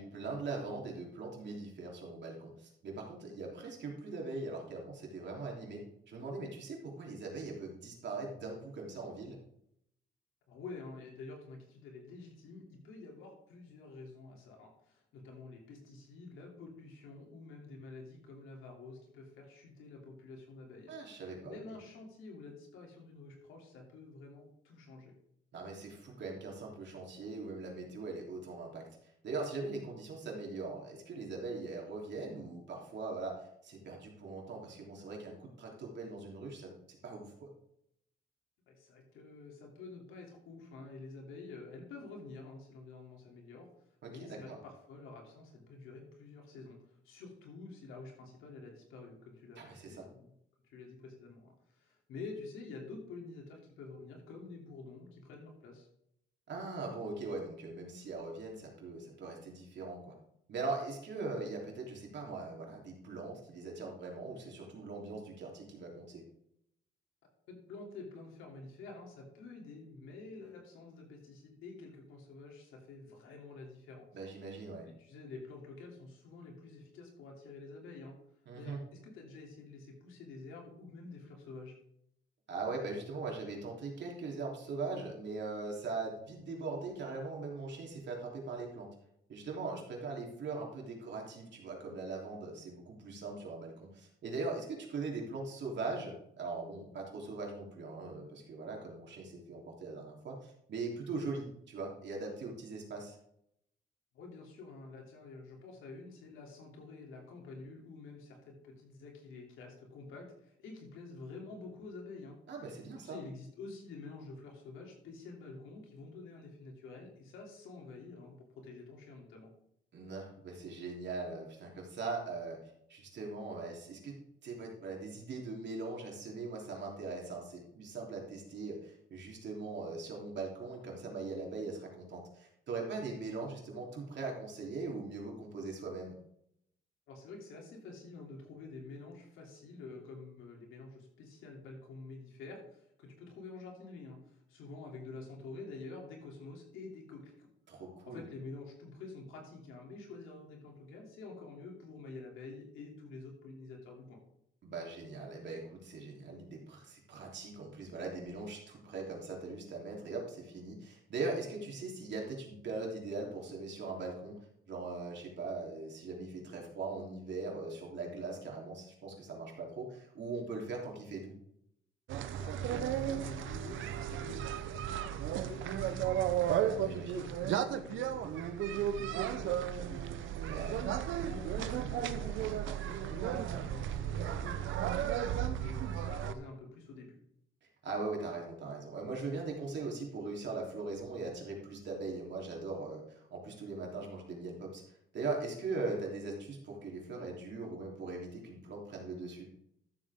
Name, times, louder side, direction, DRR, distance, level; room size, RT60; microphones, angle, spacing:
voice 1, 0.0-9.4 20.9-21.6 25.5-28.8 29.2-33.3 33.6-37.5 44.0-44.6 49.6-50.0 56.5-60.1 60.5-66.2 74.1-74.9 78.5-78.8 82.5-88.9 89.3-103.2 112.5-113.2 119.9-122.6 122.9-124.1 124.4-136.1 147.7-148.2 154.6-164.4 164.7-171.3 176.6-177.2 180.5-180.8 187.8-194.8 195.1-199.5, right 3 dB, 65° right, -1 dB, 3.2 m, -41 dB
voice 2, 10.5-21.0 21.4-25.2 38.7-43.7 44.1-50.3 50.7-55.9 67.5-74.1 74.8-78.1 78.5-81.8 104.1-112.4 113.0-119.5 137.1-147.5 148.1-154.2 172.4-180.5 180.8-181.0 181.2-187.2, left 3 dB, 90° left, 0 dB, 3.0 m, -49 dB
sound 1, 172.1-186.3, right 10 dB, 80° right, 0.7 m, -34 dB
13.0 x 7.5 x 3.6 m, 0.74 s
cardioid pair, 90°, 20 cm